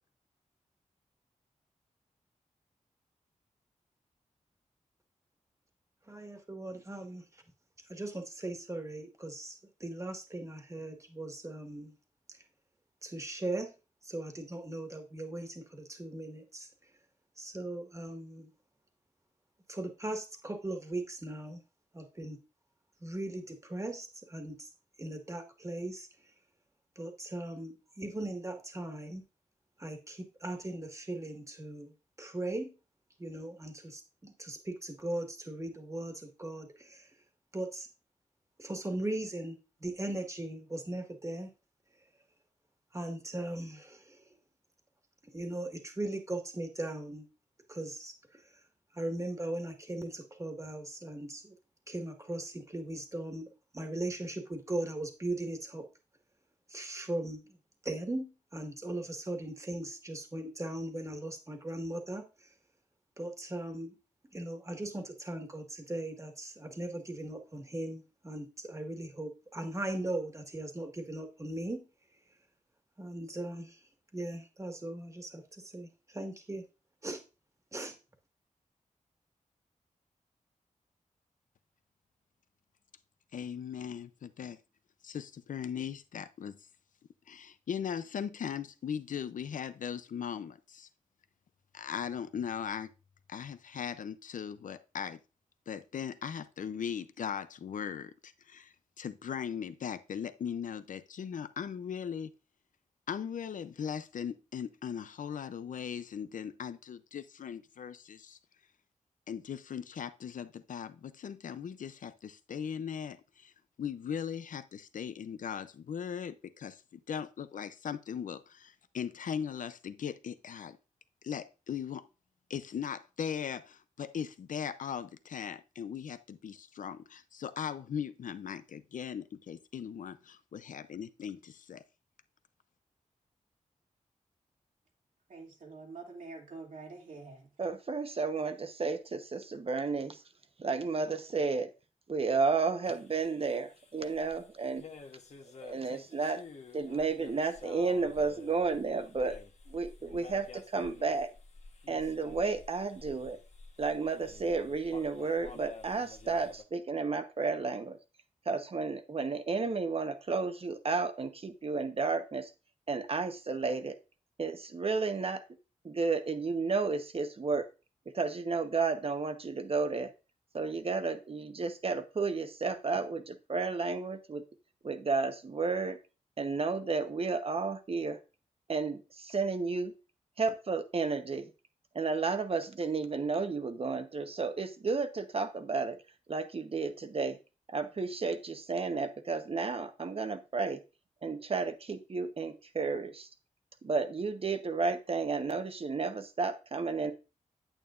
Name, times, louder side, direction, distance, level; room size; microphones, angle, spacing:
voice 1, 6.1-7.4 7.9-11.9 13.0-13.7 14.0-16.7 17.4-18.5 19.7-21.6 21.9-22.4 23.0-24.7 25.0-26.1 26.9-29.2 29.8-32.7 33.2-37.1 37.5-37.9 38.6-41.5 42.9-44.2 45.3-47.3 47.7-48.6 48.9-51.6 51.9-55.9 56.7-57.4 57.8-62.5 63.2-63.9 64.3-71.9 73.0-73.8 74.1-76.6 77.0-77.2 77.7-78.0, right 1 dB, 25° right, 1.7 m, -39 dB
voice 2, 83.3-84.6 85.0-86.6 87.3-90.9 91.7-92.9 93.3-95.2 95.7-102.3 103.1-108.4 109.3-113.5 113.8-120.8 121.2-122.1 122.5-131.8, left 8 dB, 80° left, 0.6 m, -39 dB
voice 3, 135.3-137.5, right 3 dB, 80° right, 2.6 m, -46 dB
voice 4, 137.6-140.2 140.6-141.7 142.1-144.9 145.6-146.4 146.7-149.4 149.7-151.3 151.9-153.4 153.8-158.0 158.4-162.5 162.9-164.0 164.4-165.4 165.8-167.7 168.1-170.1 170.5-174.4 174.8-176.0 176.4-178.2 178.7-179.9 180.4-181.5 181.9-186.0 186.3-187.4 187.7-190.8 191.2-193.3 193.8-197.1, right 4 dB, 45° right, 1.0 m, -32 dB
sound 1, 142.8-156.6, left 4 dB, 60° left, 1.2 m, -51 dB
8.9 x 8.7 x 2.5 m
wide cardioid pair, 85°, 13 cm